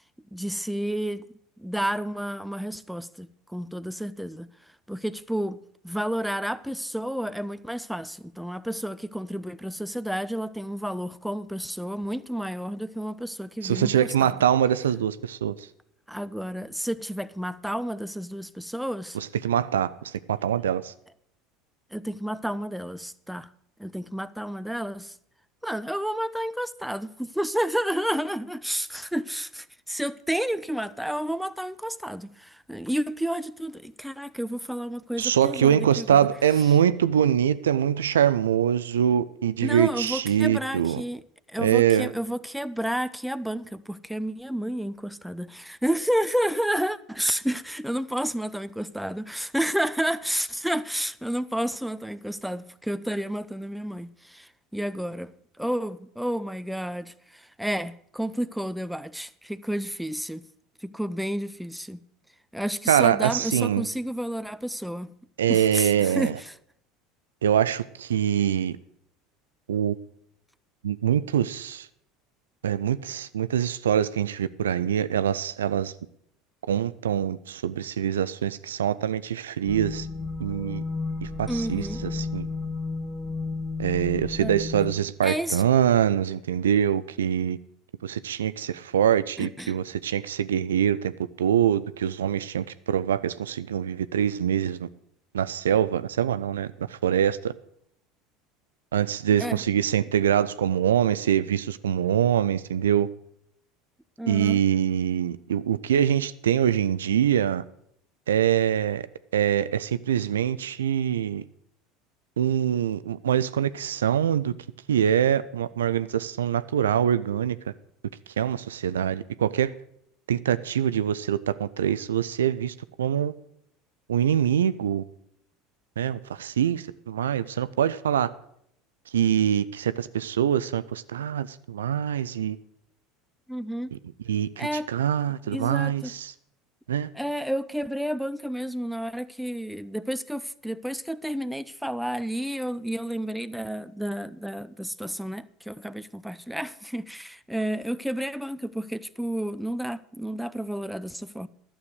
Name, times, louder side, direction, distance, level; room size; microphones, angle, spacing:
voice 1, 0.3-1.2 1.6-4.5 4.9-5.6 5.8-14.4 16.1-19.2 21.9-23.5 23.8-25.2 25.6-36.3 39.6-41.2 41.5-60.4 60.8-62.0 62.5-65.1 65.5-66.5 81.5-82.0 84.4-84.6 85.2-85.6 89.4-89.7 99.4-99.6 104.2-104.6 133.5-133.9 134.6-134.9 135.3-136.1 137.1-151.5, equal, ahead, 0.5 m, -31 dB
voice 2, 13.6-15.7 19.1-20.9 35.2-41.0 41.6-42.1 62.9-63.8 65.4-66.3 67.4-68.7 69.7-70.0 70.8-71.9 72.6-75.9 76.7-80.1 80.4-80.8 81.2-82.5 83.8-87.6 88.0-91.1 91.4-94.9 95.3-97.5 98.9-103.1 104.3-107.6 108.3-109.0 109.3-111.4 112.4-114.5 114.9-117.6 118.4-119.7 120.3-123.3 124.1-125.0 126.0-128.3 129.1-132.6 133.9-134.0 134.3-136.3 136.9-137.1, right 9 dB, 75° right, 0.4 m, -24 dB
sound 1, 79.7-84.9, left 3 dB, 30° left, 1.6 m, -33 dB
12.0 x 7.0 x 7.8 m
figure-of-eight pair, 70°, 0 cm